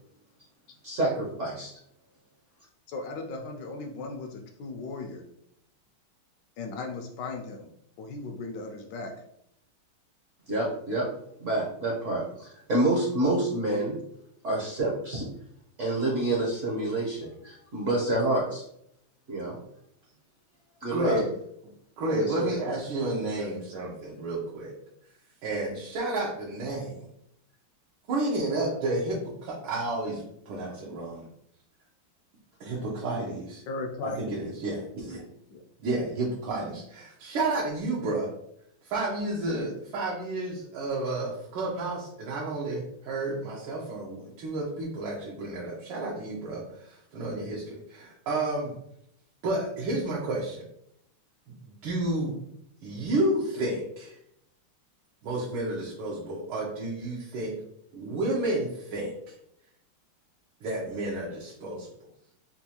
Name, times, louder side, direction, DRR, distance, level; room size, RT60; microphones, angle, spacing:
voice 1, 0.8-1.7 10.5-11.1 11.4-14.0 14.4-15.3 15.8-18.6 19.3-19.6 20.8-21.2 22.1-22.5, right 2 dB, 55° right, -4 dB, 0.9 m, -28 dB
voice 2, 2.9-5.2 6.6-7.7 8.0-9.1 33.7-34.4 35.5-35.6, left 3 dB, 75° left, 3 dB, 1.0 m, -37 dB
voice 3, 20.9-21.3 22.0-24.7 25.4-27.1 28.1-31.3 32.6-33.6 34.0-35.2 35.8-38.3 38.8-48.7 49.4-50.6 51.7-52.4 52.8-54.2 55.2-57.6 57.9-59.3 60.6-61.9, right 2 dB, 80° right, -5 dB, 1.6 m, -31 dB
4.4 x 2.3 x 2.8 m, 0.74 s
omnidirectional pair, 2.3 m